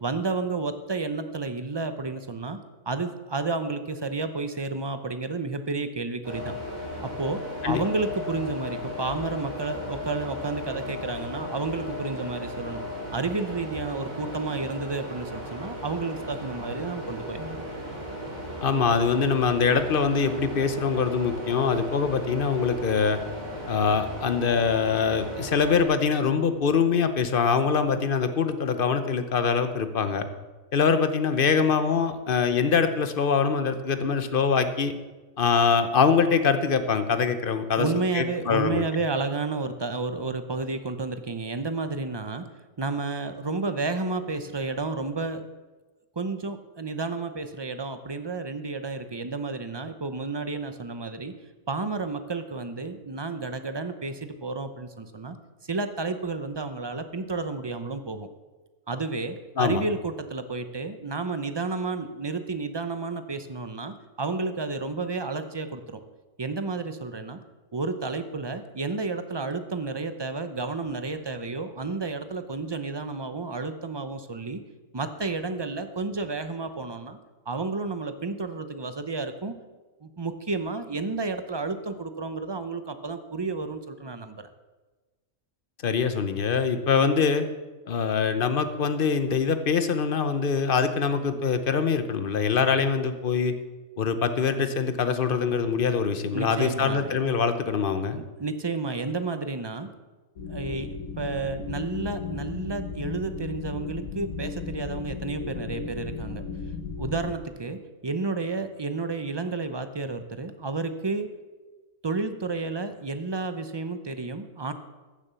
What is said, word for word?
வந்தவங்க ஒத்த எண்ணத்துல இல்ல அப்படின்னு சொன்னா, அது அது அவங்களுக்கு சரியா போய் சேருமா? அப்படிங்கிறது மிகப்பெரிய கேள்விக்குறி தான். அப்போ கண்டிப்பா. அவங்களுக்கு புரிஞ்ச மாரி, இப்ப பாமர மக்கள உட்காந்து உட்காந்து கதை கேட்கறாங்கன்னா, அவங்களுக்கு புரிஞ்ச மாரி சொல்லணும். அறிவியல் ரீதியான ஒரு கூட்டமா இருந்தது அப்படின்னு சொல்லி சொன்னா, அவங்களுக்கு தகுந்த மாரி தான் கொண்டு போய் ஆகணும். ஆமா. அது வந்து நம்ம அந்த இடத்துல வந்து எப்படி பேசுறோங்கிறது முக்கியம். அது போக பார்த்தீங்கன்னா, உங்களுக்கு அ அந்த சில பேர் பார்த்தீங்கன்னா, ரொம்ப பொறுமையா பேசுவாங்க. அவங்கலாம் பார்த்தீங்கன்னா, அந்த கூட்டத்தோட கவனத்த இழுக்காத அளவுக்கு இருப்பாங்க. சில பேர் பார்த்தீங்கன்னா, வேகமாவும் அ எந்த இடத்துல ஸ்லோவாகணுமோ அந்த இடத்துக்கு ஏத்த மாரி ஸ்லோவாக்கி, ஆ அவங்கள்ட்டயே கருத்து கேட்பாங்க. கதை கேட்கிறவங்க கதை சொ கேட்டு உண்மையாவே உண்மையாவே போறவங்கள்ட்டயே. அழகான ஒரு த ஒரு ஒரு பகுதிய கொண்டு வந்திருக்கீங்க. எந்த மாதிரின்னா, நம்ம ரொம்ப வேகமா பேசுற இடம், ரொம்ப கொஞ்சம் நிதானமா பேசுற இடம் அப்படின்ற ரெண்டு இடம் இருக்கு. எந்த மாதிரின்னா, இப்போ முன்னாடியே நான் சொன்ன மாதிரி, பாமர மக்களுக்கு வந்து நான் கடகடன்னு பேசிட்டு போறோம் அப்படின்னு சொல்லி சொன்னா, சில தலைப்புகள் வந்து அவங்களால பின்தொடர முடியாமலும் போகும். அதுவே ஆமா. அறிவியல் கூட்டத்துல போயிட்டு, நாம நிதானமா நிறுத்தி நிதானமான பேசுனோம்னா, அவங்களுக்கு அது ரொம்பவே அலர்ச்சியா குடுத்துரும். எந்த மாதிரி சொல்றேன்னா, ஒரு தலைப்புல எந்த இடத்துல அழுத்தம் நிறைய தேவ, கவனம் நிறைய தேவையோ, அந்த இடத்துல கொஞ்சம் நிதானமாவும், அழுத்தமாவும் சொல்லி, மத்த இடங்கள்ல கொஞ்சம் வேகமா போனோம்னா, அவங்களும் நம்மள பின்தொடர்றதுக்கு வசதியா இருக்கும். மு முக்கியமா எந்த இடத்துல அழுத்தம் குடுக்குறோங்கிறது அவங்களுக்கும் அப்பதான் புரிய வரும்னு சொல்லிட்டு நான் நம்புறேன். சரியா சொன்னீங்க. இப்ப வந்து அ நமக்கு வந்து இந்த இத பேசணும்னா வந்து, அதுக்கு நமக்கு தி திறமை இருக்கணும்ல. எல்லாராலயும் வந்து போய் ஒரு பத்து பேர்ட்ட சேர்ந்து கதை சொல்றதுங்கிறது முடியாத ஒரு விஷயம்ல. அது நிச்சயமா. சார்ந்த திறமைகள வளர்த்துக்கணுமா அவங்க? நிச்சயமா. எந்த மாதிரின்னா, அ இப்ப நல்லா நல்லா எழுத தெரிஞ்சவங்களுக்கு, பேச தெரியாதவங்க எத்தனையோ பேர் நெறைய பேர் இருக்காங்க. உதாரணத்துக்கு, என்னுடைய என்னுடைய இளங்கலை வாத்தியார் ஒருத்தரு. அவருக்கு தொழில் துறையில எல்லா விஷயமும் தெரியும். ஆ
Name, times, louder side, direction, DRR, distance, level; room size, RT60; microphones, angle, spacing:
voice 1, 0.0-2.6 2.9-6.5 7.0-12.8 13.1-17.7 37.8-42.4 42.8-45.4 46.2-51.3 51.7-55.4 55.7-58.3 58.9-66.0 66.4-67.4 67.7-74.6 74.9-77.2 77.5-79.5 80.0-84.5 96.3-97.2 98.1-99.9 100.5-106.4 107.0-111.3 112.0-114.7, right 3 dB, 25° right, 9 dB, 0.6 m, -31 dB
sound 1, 6.2-25.8, left 1 dB, 80° right, 3.4 m, -36 dB
voice 2, 18.6-23.2 23.7-30.3 30.7-34.9 35.4-37.9 38.1-38.8 59.6-59.8 85.8-87.5 87.9-93.5 94.0-98.2, left 6 dB, 45° left, 10 dB, 0.9 m, -24 dB
sound 2, 100.4-107.3, left 5 dB, 80° left, 1.5 m, -35 dB
14.5 x 7.1 x 6.9 m, 1.2 s
omnidirectional pair, 1.4 m